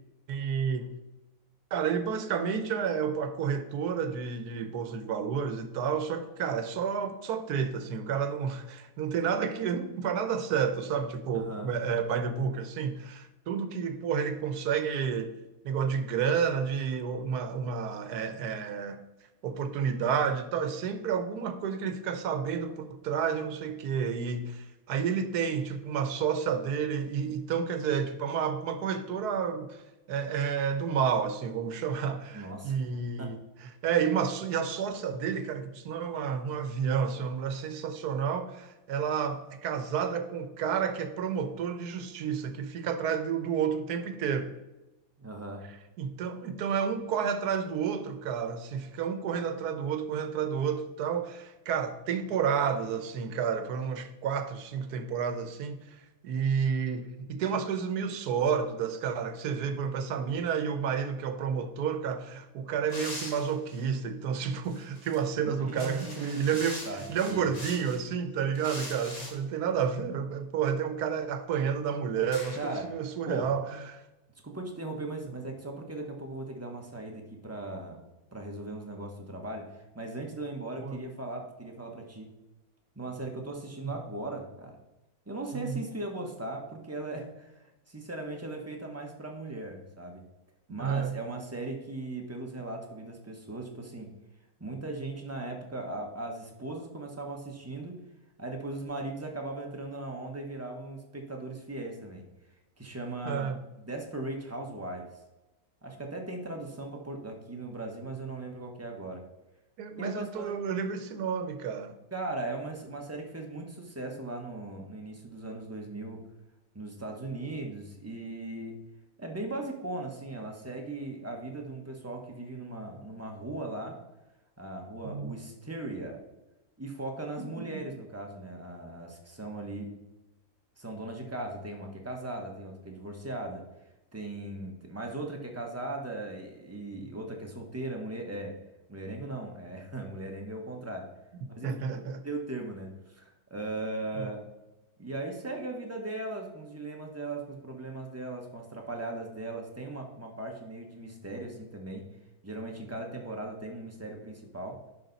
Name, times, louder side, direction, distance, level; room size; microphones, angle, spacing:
voice 1, 0.3-0.9 1.7-15.3 15.6-19.0 19.4-29.8 30.1-44.5 46.0-74.0 80.8-81.0 83.8-83.9 85.5-85.8 90.8-91.2 103.2-103.6 109.8-111.9 125.0-125.3 141.6-142.2 144.1-144.3, right 7 dB, 90° right, 1.3 m, -30 dB
voice 2, 11.3-11.7 32.3-32.8 33.2-33.3 45.2-45.7 65.4-66.5 66.8-67.0 67.3-67.5 72.6-73.0 73.3-73.5 74.4-78.0 78.3-82.3 82.9-84.8 85.3-90.2 90.7-94.1 94.6-98.0 98.4-102.2 102.8-103.5 103.8-105.1 105.8-109.2 110.0-110.5 112.1-116.2 116.7-118.8 119.2-124.0 124.6-126.2 126.8-129.9 130.8-133.6 134.1-138.6 138.9-141.1 141.5-144.4 145.0-152.1 152.4-154.8, right 2 dB, 10° right, 1.1 m, -38 dB
sound 1, 62.9-63.9 64.6-65.2 65.7-68.0 68.5-69.3, left 1 dB, 25° left, 1.5 m, -42 dB
sound 2, 72.3-73.4, left 2 dB, 65° left, 1.9 m, -48 dB
10.0 x 5.6 x 4.0 m
omnidirectional pair, 1.6 m